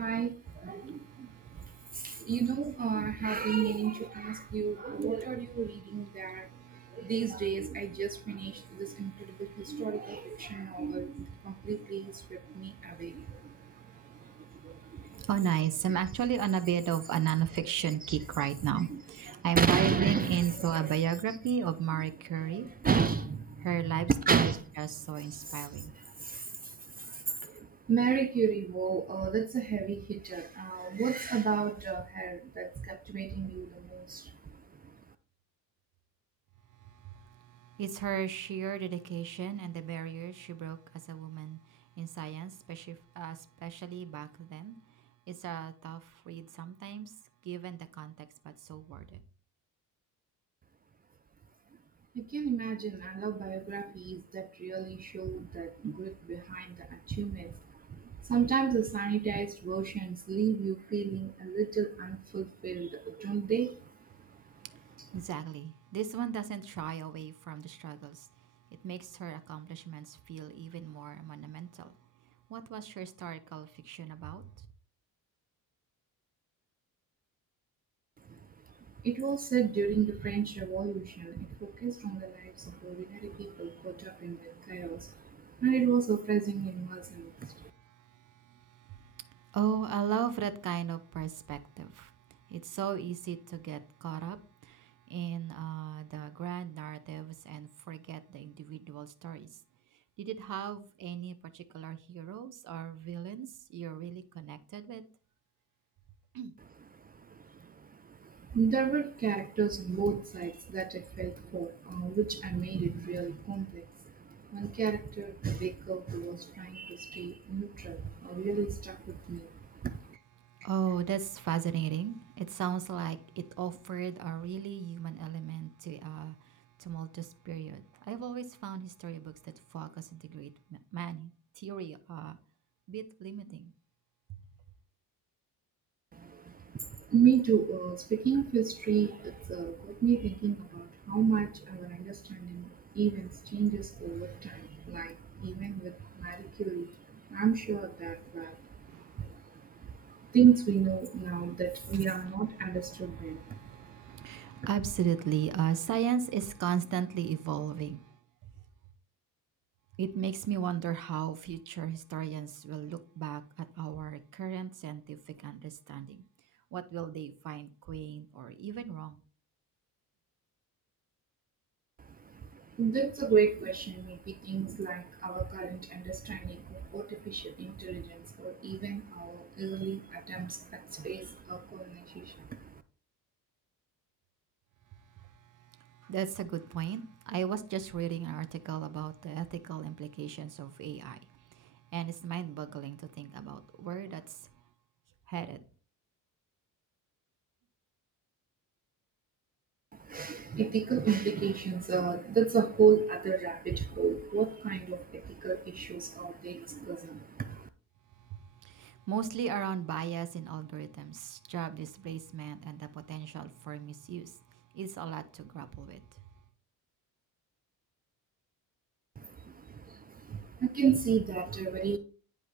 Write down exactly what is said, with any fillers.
Hi, you know, uh, I have been meaning to ask you, what are you reading there these days? I just finished this incredible historical fiction novel that completely swept me away. Oh, nice. I'm actually on a bit of a nonfiction kick right now. I'm diving into a biography of Marie Curie. Her life story is just so inspiring. Mary Curie, wow, uh, that's a heavy hitter. Uh, what's about uh, her that's captivating you the most? It's her sheer dedication and the barriers she broke as a woman in science, especially, uh, especially back then. It's a tough read sometimes, given the context, but so worth it. I can imagine. I love biographies that really show that grit behind the achievements. Sometimes the sanitized versions leave you feeling a little unfulfilled, don't they? Exactly. This one doesn't shy away from the struggles. It makes her accomplishments feel even more monumental. What was your historical fiction about? It was set during the French Revolution. It focused on the lives of ordinary people caught up in the chaos, and it was surprisingly immersive. Oh, I love that kind of perspective. It's so easy to get caught up in uh, the grand narratives and forget the individual stories. Did it have any particular heroes or villains you're really connected with? There were characters on both sides that I felt for, uh, which I made it really complex. One character, the baker who was trying to stay neutral, uh, really stuck with me. Oh, that's fascinating. It sounds like it offered a really human element to a tumultuous period. I've always found history books that focus on the great ma- man theory a bit limiting. Me too. Uh, speaking of history, it's uh, got me thinking about how much our understanding of events changes over time. Like even with Marie Curie, I'm sure that were things we know now that we are not understood then. Absolutely. Uh, science is constantly evolving. It makes me wonder how future historians will look back at our current scientific understanding. What will they find quaint or even wrong? That's a great question. Maybe things like our current understanding of artificial intelligence or even our early attempts at space or colonization. That's a good point. I was just reading an article about the ethical implications of A I, and it's mind boggling to think about where that's headed. Ethical implications, uh, that's a whole other rabbit hole. What kind of ethical issues are they discussing? Mostly around bias in algorithms, job displacement, and the potential for misuse. It's a lot to grapple with. I can see that uh, very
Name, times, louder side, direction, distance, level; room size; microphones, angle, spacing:
voice 1, 0.0-1.7 1.9-15.3 15.9-16.0 18.0-18.2 18.8-19.0 19.3-21.0 21.3-21.4 22.4-35.0 52.1-63.9 65.0-65.2 79.0-87.7 106.6-106.7 107.0-120.2 136.1-154.7 172.0-182.8 200.0-207.7 219.2-222.0, right 7 dB, 25° right, 0.3 m, -32 dB
voice 2, 0.8-2.3 6.1-7.1 8.6-9.8 10.5-10.7 13.7-14.3 14.7-14.8 15.1-22.7 23.6-25.9 37.8-40.8 41.1-41.6 42.0-44.8 45.3-47.1 47.4-49.2 65.1-68.2 68.8-71.9 72.5-74.4 89.5-92.1 92.5-94.4 94.7-94.8 95.1-99.5 100.2-105.0 106.3-106.5 120.6-126.4 126.8-129.3 129.7-131.3 131.6-132.4 132.9-133.7 148.9-149.0 151.9-152.1 153.3-158.0 160.0-166.2 166.7-169.2 186.0-191.2 191.9-194.2 195.3-195.6 208.6-214.3 214.7-216.0, right 10 dB, 55° right, 0.8 m, -36 dB
10.0 x 4.9 x 2.6 m
cardioid pair, 140°, 37 cm